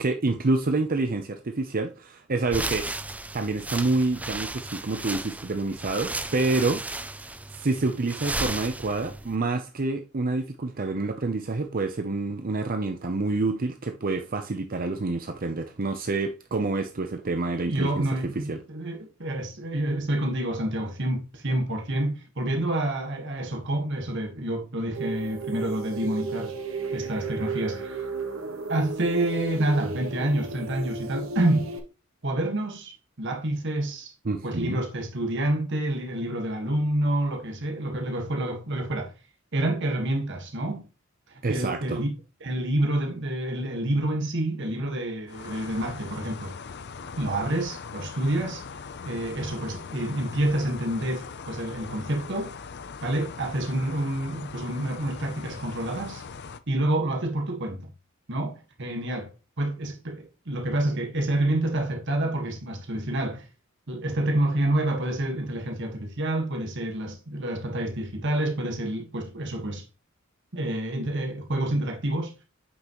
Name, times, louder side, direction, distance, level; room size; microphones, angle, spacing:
voice 1, 0.0-2.9 3.3-6.8 7.5-18.1 18.4-18.6 34.2-34.8 41.4-42.0, right 3 dB, 45° right, 0.7 m, -27 dB
sound 1, 2.5-9.3, right 2 dB, 5° right, 0.4 m, -34 dB
voice 2, 17.7-26.6 26.9-28.0 28.7-31.7 32.2-34.1 34.4-39.1 39.5-40.8 41.3-42.1 42.4-46.6 47.2-48.6 49.0-52.5 53.0-56.2 56.7-57.9 58.3-59.3 59.6-63.5 63.9-69.8 70.5-72.3, right 1 dB, 60° right, 1.7 m, -28 dB
sound 2, 24.9-31.8, right 3 dB, 85° right, 1.5 m, -34 dB
sound 3, 45.3-56.6, left 5 dB, 55° left, 0.6 m, -41 dB
8.4 x 5.9 x 3.1 m
head